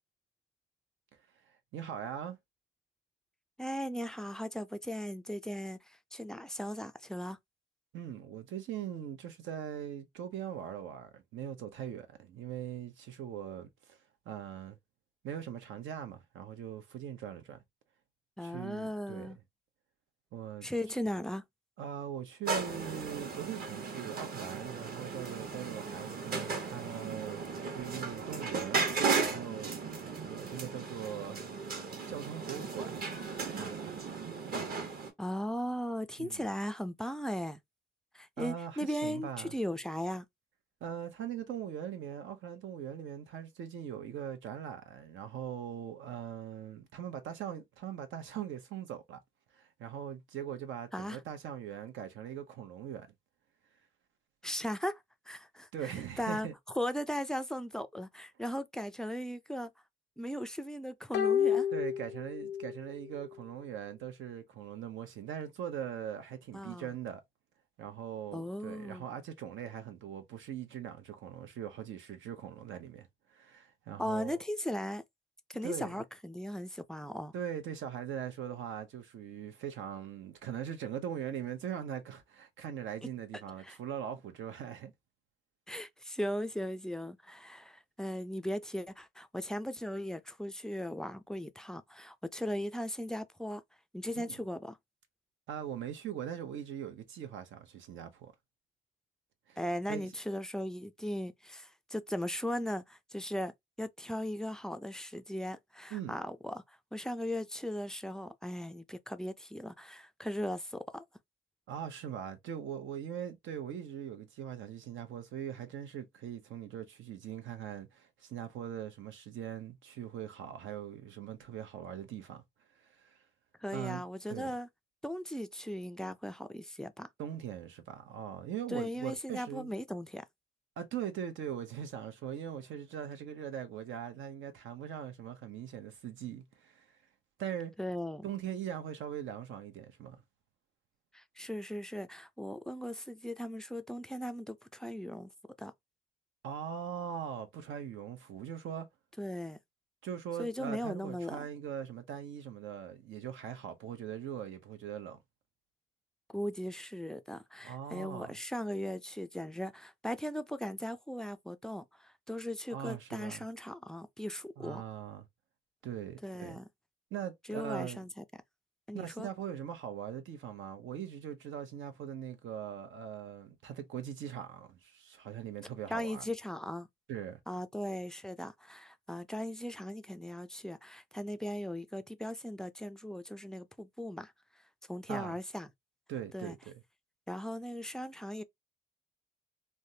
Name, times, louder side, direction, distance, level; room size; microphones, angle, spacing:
voice 1, 1.5-2.4 7.9-14.0 14.3-14.8 15.2-17.6 18.4-19.3 20.3-20.7 21.8-28.8 29.3-31.4 32.1-32.9 33.3-33.9 36.2-36.5 38.4-39.5 40.8-49.2 49.5-53.1 55.7-56.5 61.7-67.2 67.8-74.4 75.6-76.0 77.3-84.9 94.2-94.3 95.5-98.3 99.5-99.6 99.9-100.1 105.9-106.2 111.7-122.4 122.7-123.2 123.7-124.6 127.2-129.7 130.8-137.0 137.4-137.7 138.2-140.2 146.4-148.9 150.0-155.2 157.6-158.4 162.7-163.5 164.6-165.3 165.8-166.6 167.1-168.1 168.9-176.2 177.1-177.4 185.1-185.3 186.1-186.8, right 9 dB, 75° right, 0.8 m, -41 dB
voice 2, 3.6-7.4 18.4-19.4 20.6-21.4 35.2-37.6 38.1-40.2 50.9-51.2 54.4-56.5 56.8-59.7 60.2-61.7 66.5-66.9 68.3-69.1 74.0-75.0 75.5-77.3 83.6-83.8 85.7-93.6 93.9-94.8 99.6-103.5 103.8-111.0 123.6-124.7 125.0-127.1 128.7-130.2 137.8-138.3 141.1-145.3 145.6-145.7 149.2-149.6 150.4-151.5 156.3-164.8 166.2-166.6 167.5-168.2 168.9-169.3 175.9-176.9 177.5-184.3 184.9-185.7 186.3-186.6 187.3-188.4, equal, 5° left, 0.4 m, -38 dB
sound 1, 22.4-35.1, right 4 dB, 50° right, 1.1 m, -36 dB
sound 2, 61.1-62.8 63.1-63.2, left 9 dB, 65° left, 0.5 m, -30 dB
3.4 x 2.1 x 2.7 m
cardioid pair, 90°, 20 cm